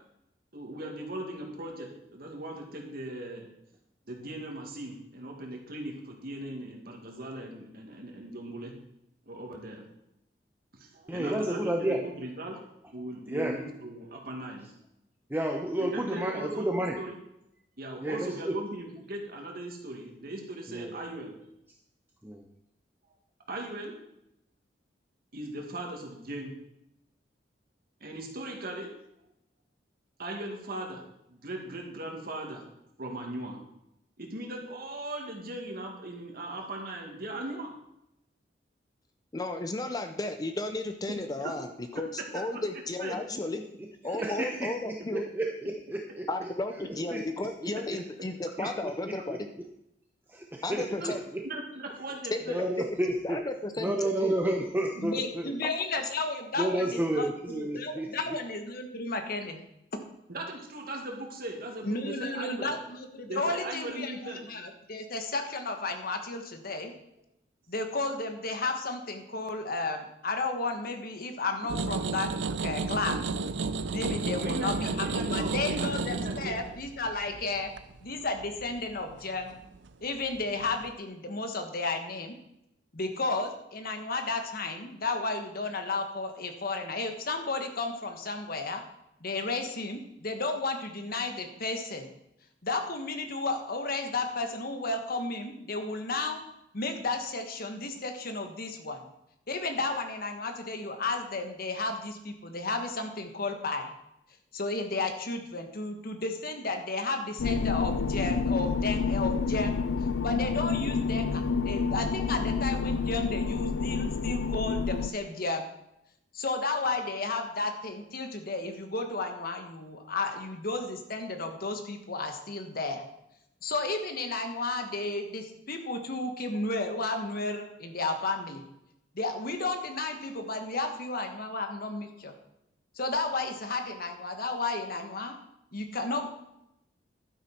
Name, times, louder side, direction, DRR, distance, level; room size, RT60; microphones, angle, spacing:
voice 1, 0.5-3.5 4.1-8.7 9.3-9.8 10.7-12.6 12.9-14.7 15.8-17.2 17.8-21.3 23.5-24.0 25.3-26.5 28.0-29.0 30.2-31.0 31.3-32.6 33.0-33.6 34.2-37.7 41.4-41.5 42.5-42.6 43.0-43.3 44.1-44.2 48.6-48.7 50.9-51.1 51.4-52.6 60.3-62.7 63.3-64.5 74.3-76.6, right 1 dB, 55° right, 1 dB, 2.3 m, -39 dB
voice 2, 11.1-12.0 13.3-13.6 15.3-17.0 18.0-18.5 20.7-20.9 22.2-22.4 43.3-43.4 44.2-46.3 47.1-48.0 48.6-48.7 49.1-49.4 50.3-51.4 52.5-53.4 53.8-55.5 56.6-58.1, right 1 dB, 10° right, 1 dB, 0.9 m, -31 dB
voice 3, 39.3-43.6 44.0-45.2 46.3-49.4 50.6-51.2 52.3-52.9 53.2-54.3, left 2 dB, 20° left, 7 dB, 0.6 m, -34 dB
voice 4, 55.0-59.6 59.9-60.0 61.8-66.9 67.7-72.3 72.6-73.4 73.9-77.7 78.0-79.5 80.0-82.4 82.9-88.8 89.2-92.1 92.6-96.4 96.7-99.0 99.5-103.9 104.5-109.8 110.2-115.7 116.3-123.0 123.6-128.6 129.1-132.3 132.9-135.4 135.7-136.3, left 3 dB, 55° left, 5 dB, 1.4 m, -33 dB
sound 1, 71.7-79.9 80.3-80.9, right 4 dB, 80° right, 0.6 m, -32 dB
sound 2, 107.4-115.1, left 5 dB, 80° left, 0.4 m, -29 dB
11.5 x 9.6 x 4.4 m, 0.82 s
head